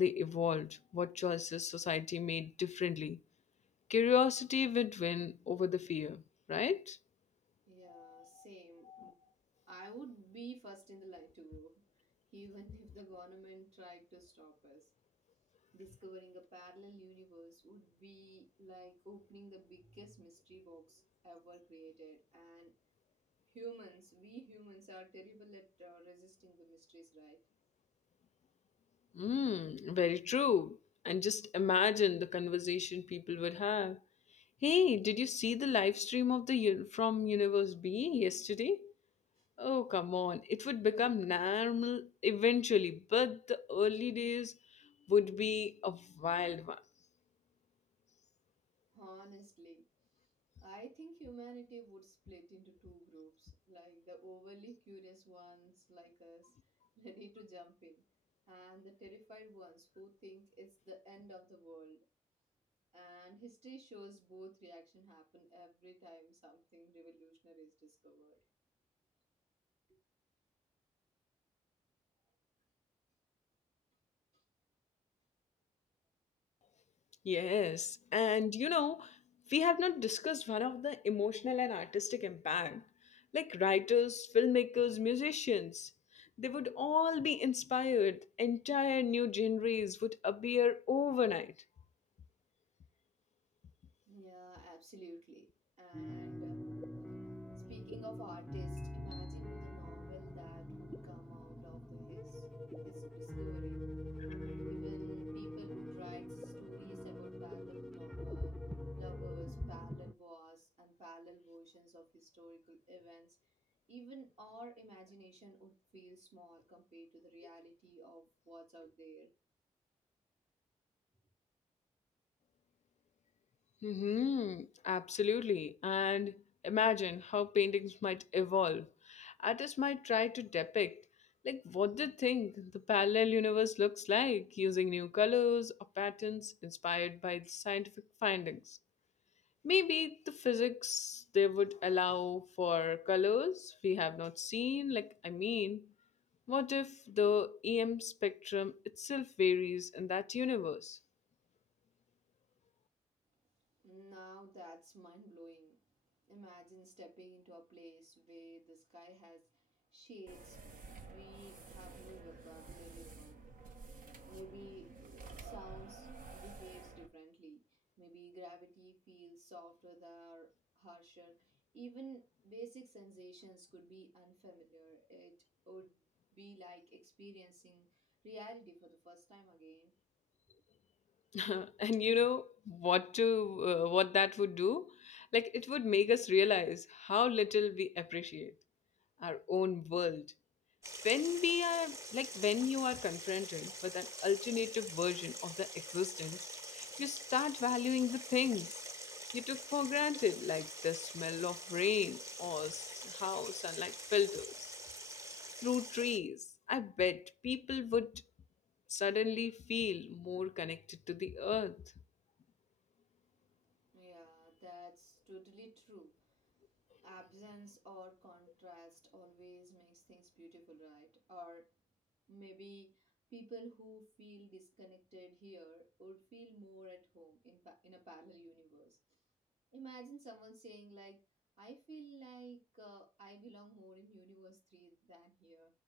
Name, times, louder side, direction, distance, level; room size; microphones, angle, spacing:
voice 1, 0.0-3.2 3.9-6.2 6.5-7.0 7.9-8.2 9.0-9.1 29.1-30.8 31.0-34.0 34.6-38.9 39.6-44.6 45.1-46.8 77.2-79.2 79.5-82.8 83.1-91.5 123.8-126.3 126.6-131.0 131.4-137.9 138.2-138.8 139.6-145.8 146.5-151.0 181.3-188.5 189.2-190.3 191.0-196.4 196.7-198.8 199.3-204.7 205.6-208.2 208.9-211.8, left 7 dB, 55° left, 0.4 m, -33 dB
voice 2, 7.7-9.3 9.7-12.0 12.3-14.9 15.7-22.7 23.5-27.4 39.4-39.5 48.9-49.8 50.6-56.5 57.0-58.0 58.5-62.0 62.9-68.4 77.7-77.9 94.1-95.5 95.8-96.6 97.7-102.5 102.8-103.8 104.6-108.5 108.9-113.4 113.9-119.3 153.8-155.8 156.3-159.7 159.9-163.4 164.3-164.9 165.4-167.6 168.0-170.5 170.8-175.4 175.7-176.0 176.3-179.9 213.9-216.1 217.0-221.6 222.3-229.0 229.7-231.2 231.6-235.7, right 1 dB, 50° right, 2.8 m, -54 dB
sound 1, 95.9-110.1, left 1 dB, ahead, 0.5 m, -45 dB
sound 2, 160.3-167.1, right 3 dB, 70° right, 1.0 m, -52 dB
sound 3, 190.8-206.2, right 1 dB, 20° right, 1.1 m, -47 dB
7.6 x 3.1 x 5.3 m
supercardioid pair, 40°, 14 cm